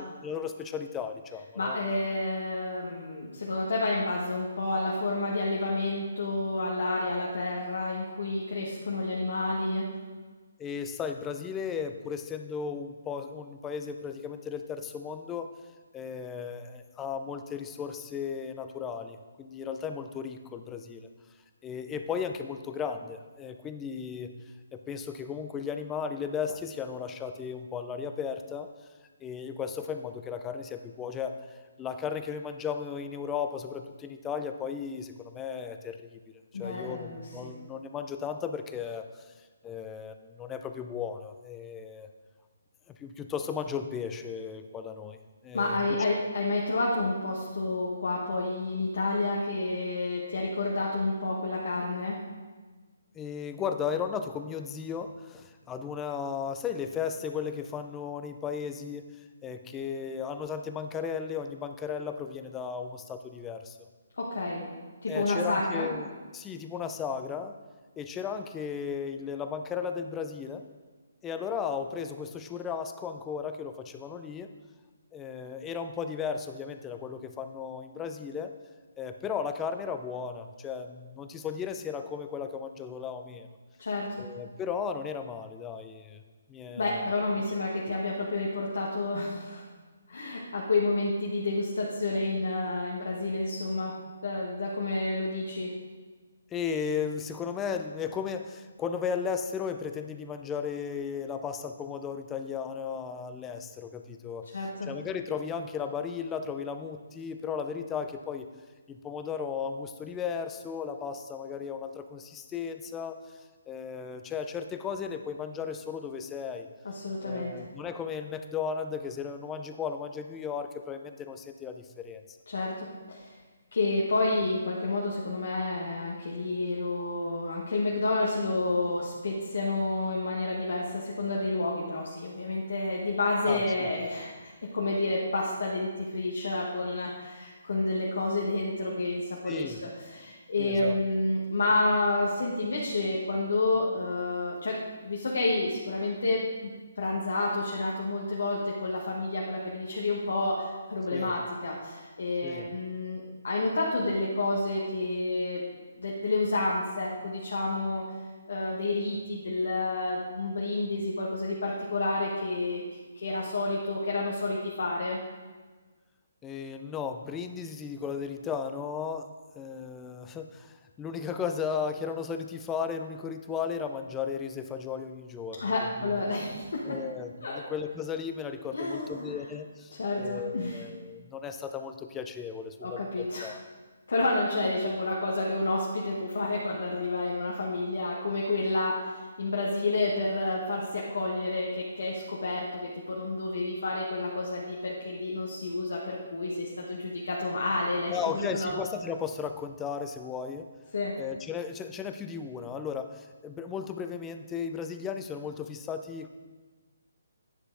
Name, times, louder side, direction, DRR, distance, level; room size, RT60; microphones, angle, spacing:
voice 1, 0.0-1.8 10.6-15.5 15.9-21.1 21.6-24.3 24.7-28.7 29.2-36.2 36.6-39.3 39.6-42.1 42.9-45.2 45.4-45.9 53.1-59.1 59.4-63.8 65.1-67.6 68.0-70.6 71.2-74.5 75.1-78.5 79.0-83.5 84.2-86.2 86.5-87.1 96.5-108.5 108.9-116.7 117.2-122.4 133.5-133.9 139.5-139.8 140.6-141.0 151.1-151.4 152.4-152.7 166.4-169.3 169.5-176.2 176.8-183.6 198.1-200.7 201.2-206.3, left 6 dB, 15° left, 7 dB, 0.4 m, -35 dB
voice 2, 1.6-9.8 36.5-37.5 45.5-52.2 64.2-64.7 65.0-65.9 83.8-84.2 86.8-89.6 90.1-93.9 94.2-95.7 104.5-104.9 116.8-117.5 122.5-123.4 123.7-144.8 145.0-146.4 147.0-155.6 156.0-158.0 158.5-165.2 175.6-177.0 177.4-177.6 178.7-179.4 179.9-180.8 182.8-183.5 184.1-198.7 200.9-201.1, left 2 dB, 75° left, -3 dB, 1.3 m, -30 dB
9.8 x 6.3 x 3.9 m, 1.4 s
hypercardioid pair, 155°, 0 cm